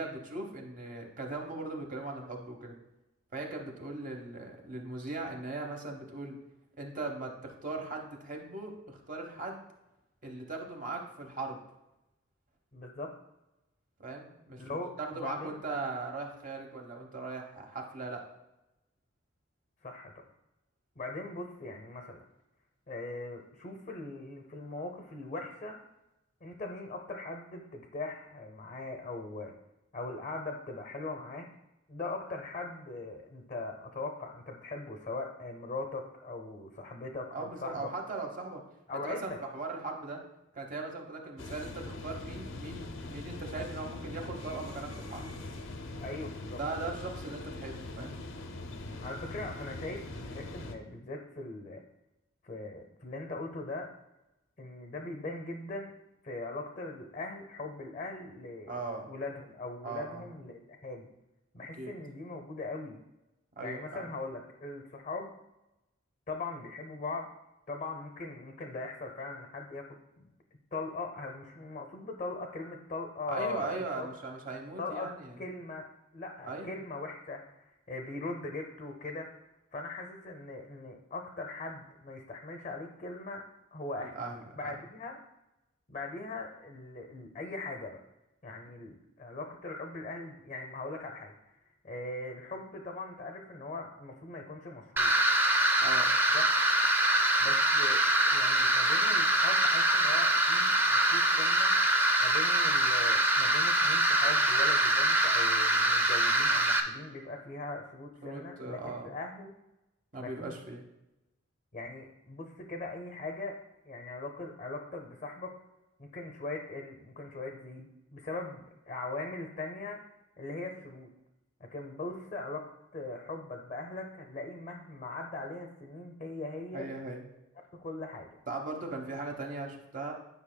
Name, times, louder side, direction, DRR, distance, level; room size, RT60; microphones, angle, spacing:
voice 1, 0.0-2.7 3.3-6.4 6.8-9.6 10.2-11.6 14.0-18.2 37.3-38.6 39.0-40.2 40.5-45.3 46.5-48.2 58.7-59.1 59.8-60.3 61.8-61.9 63.6-64.0 73.3-75.4 76.4-76.8 84.0-84.7 95.8-96.1 108.2-109.1 110.1-110.8 126.7-127.3 128.5-130.1, right 3 dB, 40° right, 2 dB, 1.0 m, -39 dB
voice 2, 12.7-13.1 14.6-15.8 19.8-20.2 21.0-22.2 22.9-25.8 26.4-29.5 29.9-31.5 31.9-37.9 38.9-39.4 46.0-46.6 49.0-51.8 52.4-53.9 54.6-55.9 56.2-58.8 59.1-61.1 61.5-63.0 63.6-65.3 66.3-67.3 67.7-69.9 70.2-70.3 70.7-74.1 74.8-75.1 75.4-75.9 76.1-79.3 79.7-83.4 83.7-84.1 84.6-85.2 85.9-88.0 88.4-91.3 91.8-95.1 96.3-96.5 97.4-98.0 98.3-101.7 102.2-109.5 110.2-110.6 111.7-113.6 113.9-115.5 116.0-120.0 120.4-121.1 121.6-126.9 127.7-128.3, left 2 dB, 40° left, 2 dB, 0.6 m, -40 dB
sound 1, 41.4-50.7, left 2 dB, 75° left, 0.7 m, -42 dB
sound 2, 95.0-106.8, right 1 dB, 10° right, 0.4 m, -25 dB
9.9 x 5.5 x 2.2 m, 0.93 s
head